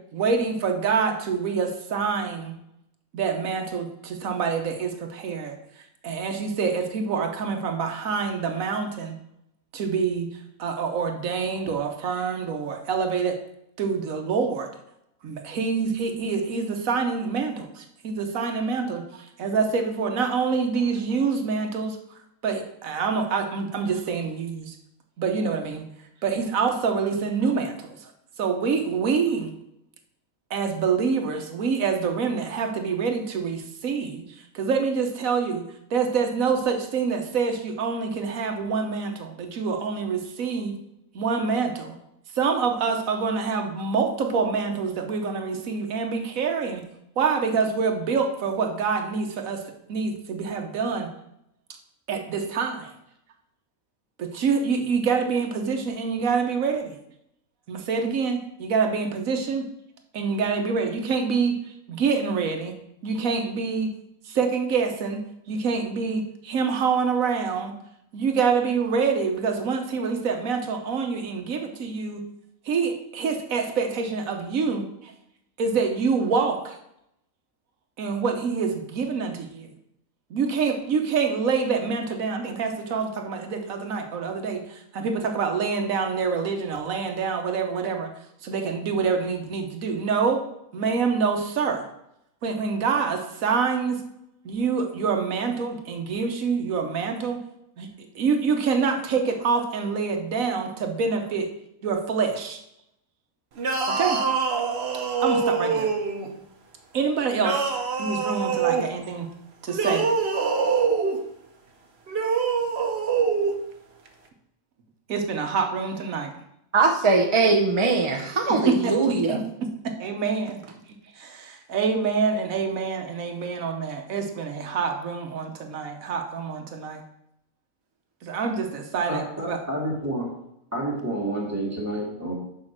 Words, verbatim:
waiting for God to reassign that mantle to somebody that is prepared. And as you said, as people are coming from behind the mountain to be uh, ordained or affirmed or elevated through the Lord, he's he, he's assigning mantles. He's assigning mantles. As I said before, not only these used mantles, but I don't know, I, I'm just saying used, but you know what I mean. But he's also releasing new mantles. So we we as believers, we as the remnant have to be ready to receive. Because let me just tell you, there's, there's no such thing that says you only can have one mantle, that you will only receive one mantle. Some of us are going to have multiple mantles that we're going to receive and be carrying. Why? Because we're built for what God needs for us needs to have done at this time. But you, you, you got to be in position and you got to be ready. I'm going to say it again. You got to be in position and you got to be ready. You can't be getting ready. You can't be second guessing. You can't be hem-hawing around. You got to be ready, because once he releases that mantle on you and give it to you, he his expectation of you is that you walk in what he has given unto you. You can't you can't lay that mantle down. I think Pastor Charles was talking about that the other night or the other day. How people talk about laying down their religion or laying down whatever, whatever, so they can do whatever they need, need to do. No, ma'am, no, sir. When, when God assigns you your mantle and gives you your mantle, you, you cannot take it off and lay it down to benefit your flesh. No. Okay? I'm going to stop right there. Anybody else no. in this room until I got anything to say? No. No. It's been a hot room tonight. I say amen. Hallelujah. Amen. Amen and amen and amen on that. It's been a hot room on tonight. Hot room on tonight. So I'm just excited I, about. I just want. I just want one thing tonight. Um,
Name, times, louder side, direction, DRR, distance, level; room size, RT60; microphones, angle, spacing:
voice 1, 0.1-2.6 3.1-5.6 6.0-9.1 9.7-10.3 10.6-13.4 13.8-14.7 15.2-22.0 22.4-24.7 25.2-25.8 26.2-28.1 28.4-29.5 30.5-35.6 35.9-40.8 41.1-41.9 42.3-46.8 47.2-49.6 49.9-51.1 52.1-52.9 54.2-57.0 57.7-59.6 60.1-61.6 61.9-62.7 63.0-63.9 64.2-65.2 65.5-67.7 68.1-72.2 72.6-75.1 75.6-76.8 78.0-79.7 80.3-88.1 88.4-90.4 90.7-91.9 92.4-94.0 94.4-97.4 97.8-101.5 101.8-102.6 103.8-104.2 105.2-105.9 106.9-109.3 109.6-110.0 115.1-116.3 118.5-119.4 119.8-120.6 121.1-127.0 128.2-129.6, right 5 dB, 80° right, 4 dB, 1.3 m, -26 dB
sound 1, 103.6-106.3 107.4-108.9 109.7-111.2 112.1-113.5, right 5 dB, 55° right, 1.1 m, -24 dB
voice 2, 116.7-119.4, right 3 dB, 35° right, 2 dB, 0.5 m, -21 dB
voice 3, 129.1-130.3 130.7-132.3, right 1 dB, 10° right, -3 dB, 2.1 m, -29 dB
6.5 x 5.2 x 5.9 m, 0.78 s
omnidirectional pair, 1.4 m